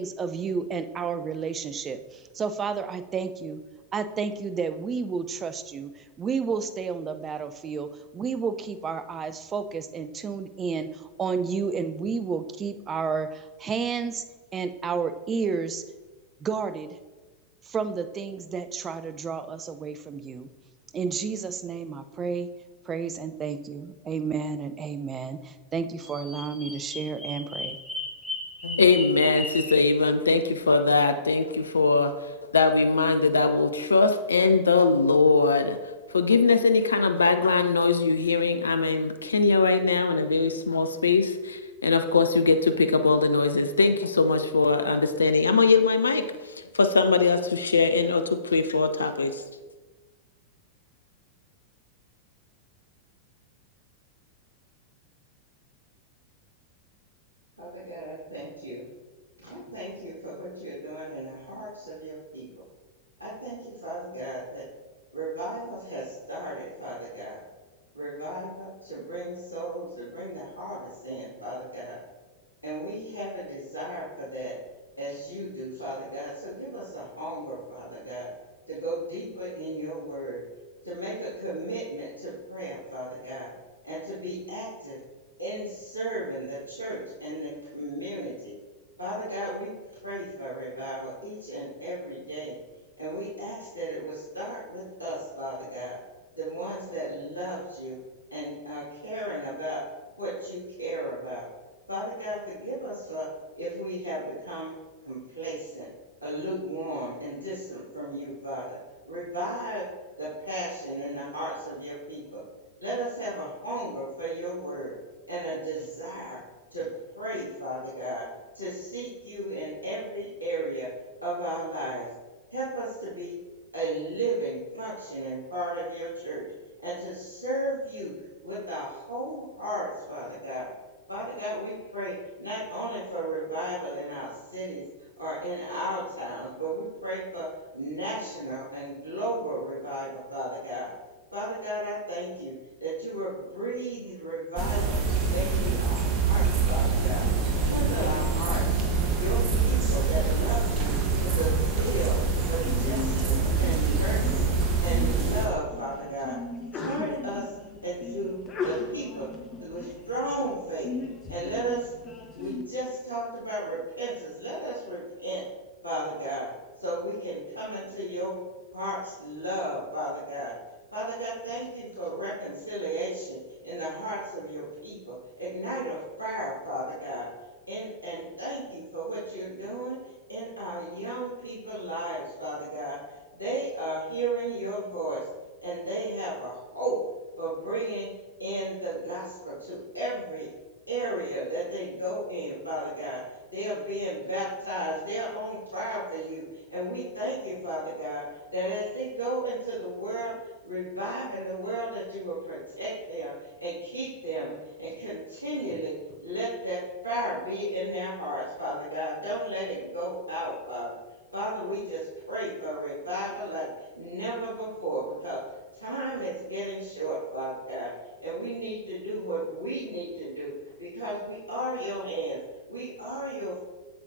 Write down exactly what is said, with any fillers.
of you and our relationship. So, Father, I thank you. I thank you that we will trust you. We will stay on the battlefield. We will keep our eyes focused and tuned in on you, and we will keep our hands and our ears guarded from the things that try to draw us away from you. In Jesus' name, I pray, praise, and thank you. Amen and amen. Thank you for allowing me to share and pray. Amen, Sister Yvonne. Thank you for that. Thank you for that reminder that we'll trust in the Lord. Forgiveness, any kind of background noise you're hearing. I'm in Kenya right now in a very small space. And of course, you get to pick up all the noises. Thank you so much for understanding. I'm going to use my mic for somebody else to share and or to pray for our topics. Father God, I thank you. I thank you for what you're doing in the hearts of your people. I thank you, Father God, that revival has started, Father God. Revival to bring souls, to bring the harvest in, Father God. And we have a desire for that as you do, Father God. So give us a hunger, Father God, to go deeper in your word, to make a commitment to prayer, Father God, and to be active in serving the church and the community. Father God, we pray for revival each and every day. And we ask that it will start with us, Father God, the ones that love you and are caring about what you care about. Father God, forgive us for if we have become complacent, or lukewarm, and distant from you, Father. Revive the passion in the hearts of your people. Let us have a hunger for your word and a desire to pray, Father God, to seek you in every area of our lives. Help us to be a living, functioning part of your church and to serve you with our whole hearts, Father God. Father God, we pray not only for revival in our cities or in our towns, but we pray for national and global revival, Father God. Father God, I thank you that you will breathe revival into our hearts, Father God. Touch our hearts, your people that love you, to feel the justice and mercy and love, Father God. Turn us into the people with strong faith, and let us, we just talked about repentance, let us repent, Father God, so we can come into your heart's love, Father God. Father God, thank you for reconciliation in the hearts of your people. Ignite a fire, Father God. And, and thank you for what you're doing in our young people's lives, Father God. They are hearing your voice, and they have a hope for bringing in the gospel to every area that they go in, Father God. They are being baptized. They are on fire for you. And we thank you, Father God, that as they go into the world, reviving the world, that you will protect them and keep them and continually let that fire be in their hearts, Father God. Don't let it go out, Father. Father, we just pray for revival like never before, because time is getting short, Father God, and we need to do what we need to do because we are your hands. We are your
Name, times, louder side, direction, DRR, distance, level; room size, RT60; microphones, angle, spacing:
voice 1, 0.0-3.6 3.9-14.2 14.5-15.8 16.4-17.0 17.7-20.5 20.9-22.5 22.9-27.8, right 5 dB, 25° right, 11 dB, 0.4 m, -31 dB
Bird vocalization bird call bird song, 26.0-29.8, left 2 dB, ahead, 1.7 m, -35 dB
voice 2, 28.6-32.1 32.4-35.8 36.1-49.4, left 4 dB, 75° left, 10 dB, 0.3 m, -21 dB
voice 3, 57.6-58.8 59.4-62.6 63.2-64.7 65.1-67.4 67.9-72.0 72.6-74.6 75.0-78.3 78.7-80.4 80.8-83.5 83.8-85.0 85.4-88.5 89.0-89.7 90.0-92.5 93.0-96.0 96.3-98.0 98.3-99.8 100.2-101.4 101.9-103.3 103.6-104.7 105.0-105.9 106.2-108.8 109.0-109.9 110.2-112.4 112.8-114.9 115.3-116.4 116.7-116.9 117.1-118.3 118.5-120.9 121.2-122.1 122.5-123.4 123.7-126.4 126.8-128.1 128.4-130.7 131.1-134.8 135.2-140.9 141.3-145.0 145.3-147.3 147.6-148.8 149.1-152.2 152.5-154.5 154.8-156.4 156.7-157.5 157.8-159.3 159.6-160.9 161.3-161.9 162.3-165.4 165.8-166.5 166.8-168.3 168.7-170.6 170.9-177.3 177.7-180.0 180.3-185.3 185.6-187.0 187.4-188.1 188.4-190.5 190.9-211.0 211.3-213.7 214.0-215.4 215.7-217.9 218.2-222.4 222.7-223.6, right 1 dB, 90° left, -9 dB, 2.2 m, -34 dB
sound 1, 144.6-155.5, right 4 dB, 40° right, 1.1 m, -25 dB
Sneeze, 152.6-162.6, left 4 dB, 30° left, 1.1 m, -37 dB
7.6 x 7.2 x 2.7 m, 1.3 s
figure-of-eight pair, 90°, 0 cm